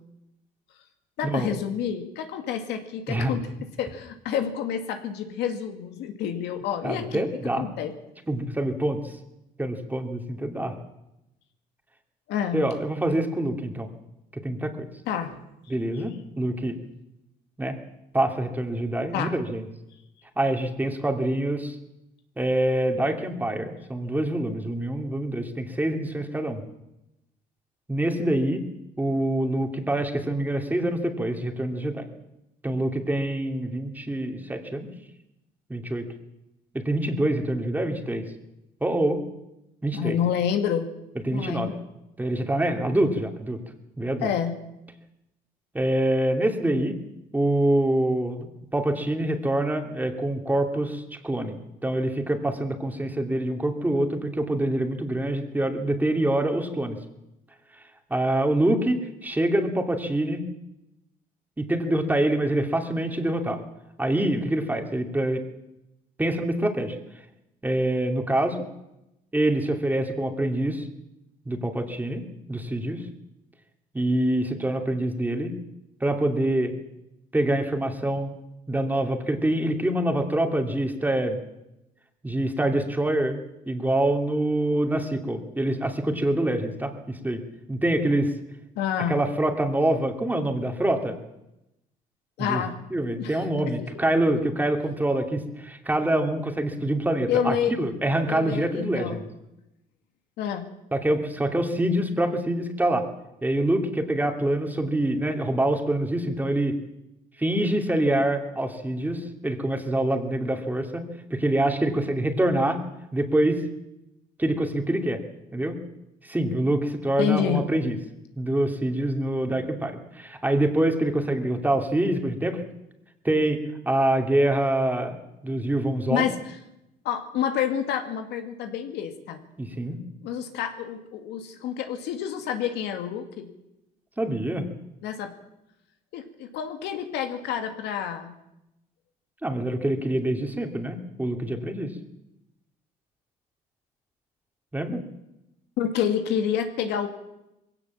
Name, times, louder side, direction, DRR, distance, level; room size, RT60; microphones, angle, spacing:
voice 1, 1.2-3.5 3.8-7.3 7.6-7.9 12.3-12.7 15.1-15.4 19.1-19.4 39.9-40.9 41.3-41.8 44.2-44.5 88.8-89.2 92.4-92.7 93.2-93.4 97.3-97.7 98.3-99.2 100.4-100.7 117.2-117.6 126.1-126.5 127.0-129.4 130.2-133.5 135.0-135.3 136.1-138.4 145.8-147.1, left 8 dB, 85° left, 6 dB, 2.2 m, -28 dB
voice 2, 6.8-7.7 8.3-9.0 9.6-10.7 12.5-13.9 14.3-14.9 15.7-16.8 17.6-17.8 18.1-19.6 20.4-21.8 22.4-26.6 27.9-28.6 29.0-32.1 32.6-34.9 35.7-36.1 36.7-38.2 38.8-39.2 39.8-40.2 41.3-41.7 42.2-43.6 44.0-44.3 45.7-47.0 47.3-51.6 51.8-57.0 58.1-60.4 61.6-63.6 64.0-65.4 66.2-67.0 67.6-68.6 69.3-70.9 71.5-73.0 73.9-75.5 76.0-76.7 77.3-78.3 78.7-81.4 82.2-87.4 87.7-88.3 89.1-91.1 92.4-92.6 92.9-99.2 100.9-103.0 103.4-106.8 107.4-111.0 111.3-112.8 113.1-113.6 114.4-115.2 115.5-115.8 116.2-118.0 118.4-122.6 123.2-123.6 123.8-125.2 125.4-126.3 129.6-130.0 134.2-134.7 139.4-141.9 144.7-145.1, right 1 dB, 10° right, 4 dB, 2.7 m, -25 dB
21.0 x 17.5 x 7.3 m, 0.89 s
cardioid pair, 110°, 17 cm